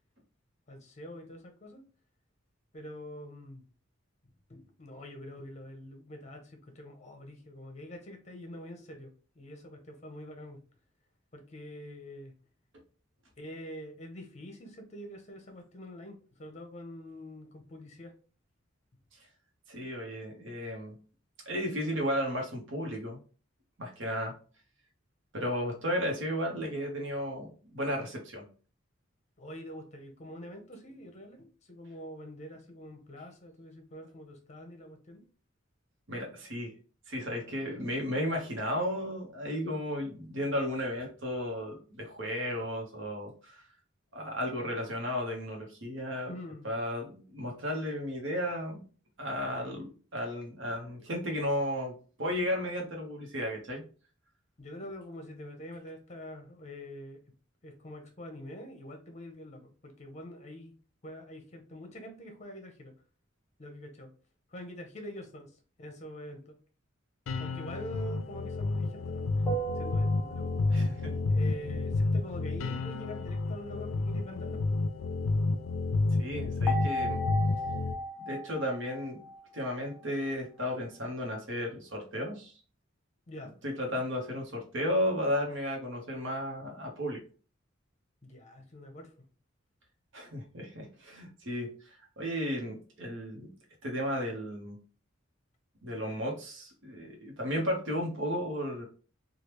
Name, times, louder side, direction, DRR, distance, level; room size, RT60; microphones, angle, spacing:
voice 1, 0.7-1.9 2.7-3.6 4.5-10.6 11.3-12.3 13.4-18.1 29.4-35.2 46.3-46.7 54.6-57.2 57.6-60.7 61.0-62.9 63.6-64.1 64.5-65.5 65.8-66.5 67.4-69.4 69.7-70.5 71.3-74.8 83.3-83.5 88.2-89.1, left 1 dB, 35° left, 4 dB, 0.8 m, -45 dB
voice 2, 19.7-20.9 21.4-23.2 23.8-24.4 25.3-28.4 36.1-36.7 37.1-43.6 44.1-46.3 46.6-48.8 49.2-53.8 70.7-71.1 76.2-77.2 78.2-79.2 79.5-82.5 83.6-87.2 90.1-93.5 93.8-94.8 95.8-98.8, equal, 65° right, 1 dB, 1.0 m, -34 dB
sound 1, 67.3-77.9, left 3 dB, 90° left, 0.4 m, -30 dB
sound 2, 69.5-71.0 76.7-80.0, right 1 dB, ahead, 0.8 m, -36 dB
3.3 x 2.4 x 3.0 m, 0.38 s
head